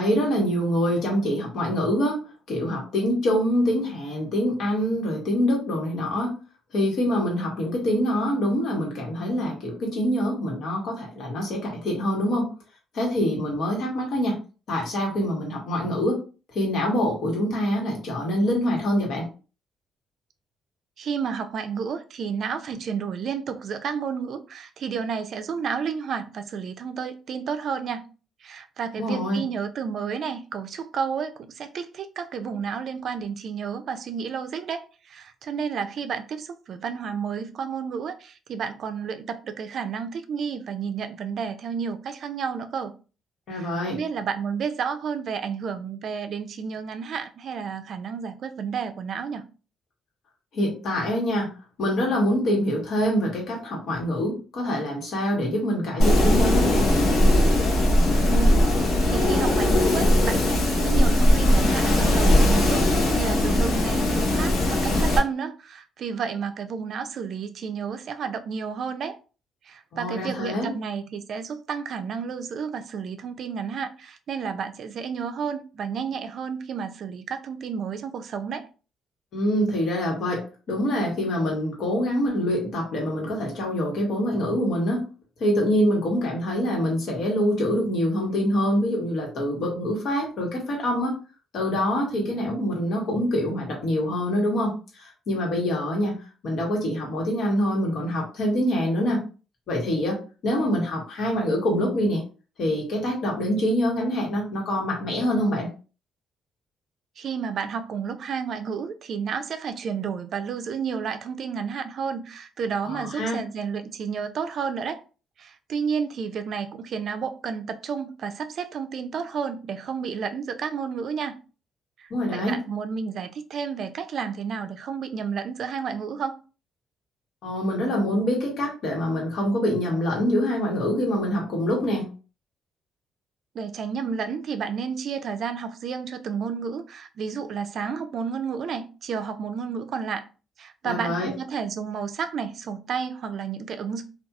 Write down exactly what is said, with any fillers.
Thấy rất là nhiều người chăm chỉ học ngoại ngữ á, kiểu học tiếng Trung, tiếng Hàn, tiếng Anh, rồi tiếng Đức đồ này nọ. Thì khi mà mình học những cái tiếng đó, đúng là mình cảm thấy là, kiểu, cái trí nhớ của mình nó có thể là nó sẽ cải thiện hơn, đúng không? Thế thì mình mới thắc mắc đó nha, tại sao khi mà mình học ngoại ngữ á, thì não bộ của chúng ta á lại trở nên linh hoạt hơn vậy bạn? Khi mà học ngoại ngữ thì não phải chuyển đổi liên tục giữa các ngôn ngữ, thì điều này sẽ giúp não linh hoạt và xử lý thông tơi tin tốt hơn nha. Và cái Đúng việc rồi, ghi nhớ từ mới này, cấu trúc câu ấy cũng sẽ kích thích các cái vùng não liên quan đến trí nhớ và suy nghĩ logic đấy. Cho nên là khi bạn tiếp xúc với văn hóa mới qua ngôn ngữ ấy, thì bạn còn luyện tập được cái khả năng thích nghi và nhìn nhận vấn đề theo nhiều cách khác nhau nữa cơ. ra Không vậy. biết là bạn muốn biết rõ hơn về ảnh hưởng về đến trí nhớ ngắn hạn hay là khả năng giải quyết vấn đề của não nhỉ? Hiện tại á nha, mình rất là muốn tìm hiểu thêm về cái cách học ngoại ngữ, có thể làm sao để giúp mình cải thiện trí nhớ đó bạn. Ừm, thì khi học ngoại ngữ ấy, bạn sẽ học rất nhiều thông tin ngắn hạn trong đầu của mình, như là từ vựng này, từ phát và cách phát âm nữa. Vì vậy mà cái vùng não xử lý trí nhớ sẽ hoạt động nhiều hơn đấy. Và Ồ, cái ra việc luyện tập thế. này thì sẽ giúp tăng khả năng lưu giữ và xử lý thông tin ngắn hạn, nên là bạn sẽ dễ nhớ hơn và nhanh nhạy hơn khi mà xử lý các thông tin mới trong cuộc sống đấy. Ừm, thì ra là vậy. Đúng là khi mà mình cố gắng mình luyện tập để mà mình có thể trau dồi cái vốn ngoại ngữ của mình á, thì tự nhiên mình cũng cảm thấy là mình sẽ lưu trữ được nhiều thông tin hơn, ví dụ như là từ vựng, ngữ pháp, rồi cách phát âm á. Từ đó thì cái não của mình nó cũng, kiểu, hoạt động nhiều hơn đó, đúng hông? Nhưng mà bây giờ á nha, mình đâu có chỉ học mỗi tiếng Anh thôi, mình còn học thêm tiếng Hàn nữa nè. Vậy thì á, nếu mà mình học hai ngoại ngữ cùng lúc đi nè, thì cái tác động đến trí nhớ ngắn hạn á, nó có mạnh mẽ hơn hông bạn? Khi mà bạn học cùng lúc hai ngoại ngữ thì não sẽ phải chuyển đổi và lưu giữ nhiều loại thông tin ngắn hạn hơn, từ đó mà Ờ giúp ha, rèn rèn luyện trí nhớ tốt hơn nữa đấy. Tuy nhiên thì việc này cũng khiến não bộ cần tập trung và sắp xếp thông tin tốt hơn để không bị lẫn giữa các ngôn ngữ nha. đúng rồi Vậy đấy. bạn có muốn mình giải thích thêm về cách làm thế nào để không bị nhầm lẫn giữa hai ngoại ngữ không? Ờ, mình rất là muốn biết cái cách để mà mình không có bị nhầm lẫn giữa hai ngoại ngữ khi mà mình học cùng lúc nè. Để tránh nhầm lẫn thì bạn nên chia thời gian học riêng cho từng ngôn ngữ, ví dụ là sáng học một ngôn ngữ này, chiều học một ngôn ngữ còn lại. Và Ra bạn cũng vậy, có thể dùng màu sắc này, sổ tay hoặc là những cái ứng dụng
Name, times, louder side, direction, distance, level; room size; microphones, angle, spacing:
voice 1, 0.0-2.2 2.5-6.3 6.7-12.5 12.9-14.4 14.7-16.2 16.5-19.3 29.0-29.4 43.5-44.0 50.5-51.5 51.8-57.0 69.9-70.7 79.3-80.4 80.7-85.0 85.4-91.2 91.5-96.1 96.4-99.2 99.7-100.2 100.4-102.2 102.6-105.7 112.8-113.4 122.1-122.6 127.4-132.1 140.8-141.3, equal, 70° left, 1.2 m, -25 dB
voice 2, 21.0-28.0 28.4-42.9 43.5-49.4 58.3-69.2 69.7-78.7 107.2-115.0 115.4-121.3 122.0-126.4 133.5-140.3 140.6-144.0, right 6 dB, 65° right, 0.3 m, -31 dB
Wind, 56.0-65.2, left 1 dB, 85° left, 0.8 m, -19 dB
2.8 x 2.3 x 2.3 m
cardioid pair, 90°, 0 cm